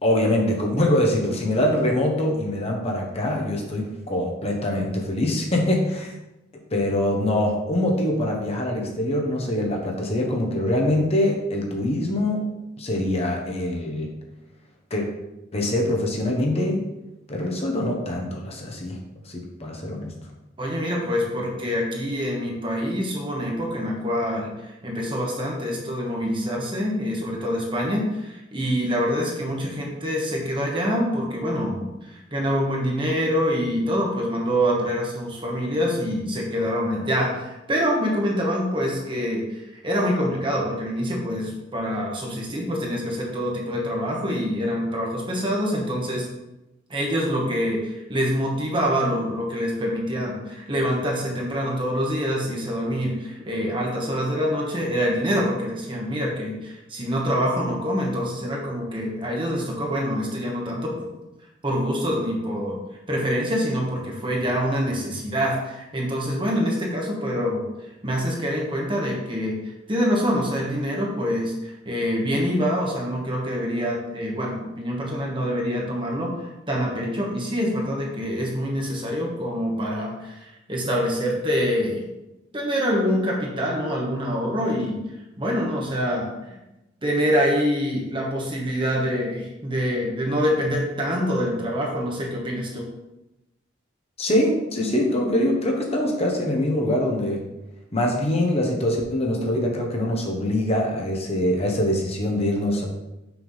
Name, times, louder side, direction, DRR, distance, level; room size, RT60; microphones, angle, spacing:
voice 1, 0.0-6.1 6.7-12.4 12.8-14.1 14.9-15.1 15.5-16.8 17.3-19.0 19.2-20.1 94.2-97.4 97.9-102.9, left 1 dB, 35° left, 0 dB, 0.9 m, -24 dB
voice 2, 20.6-46.3 46.9-61.1 61.6-62.8 63.1-67.7 68.0-69.6 69.9-82.1 82.5-85.0 85.4-86.3 87.0-92.9, equal, 25° right, -2 dB, 1.3 m, -25 dB
6.0 x 3.5 x 5.5 m, 0.97 s
head